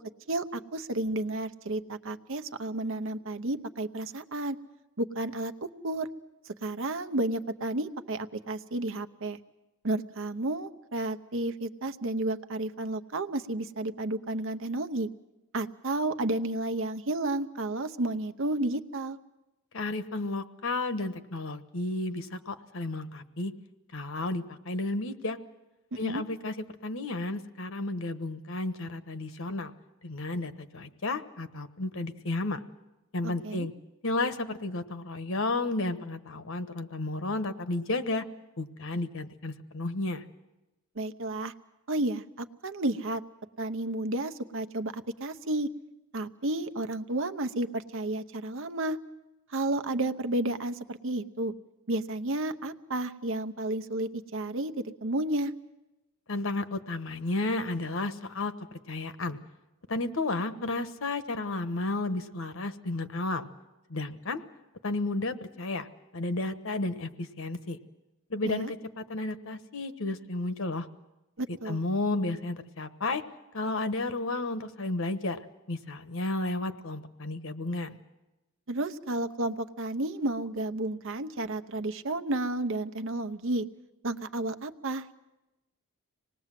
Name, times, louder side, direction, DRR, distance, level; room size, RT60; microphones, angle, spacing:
voice 1, 0.3-4.6 5.0-5.5 5.8-6.1 6.6-9.4 9.8-15.1 15.5-19.2 26.0-26.2 33.2-33.7 41.0-41.5 41.9-43.2 43.6-45.7 46.1-49.0 49.5-51.5 51.9-55.5 68.4-68.7 71.4-71.8 78.7-83.6 84.0-85.1, right 2 dB, 60° right, 10 dB, 0.9 m, -32 dB
voice 2, 19.7-23.5 23.9-25.4 26.0-26.5 26.8-29.7 30.0-32.6 33.1-33.7 34.0-38.2 38.6-40.2 56.3-58.5 58.9-59.4 59.9-63.5 63.9-64.4 64.8-65.9 66.1-67.8 68.3-70.9 71.7-73.2 73.5-75.4 75.7-78.0, left 2 dB, 60° left, 11 dB, 1.2 m, -32 dB
26.0 x 19.5 x 7.6 m, 1.0 s
head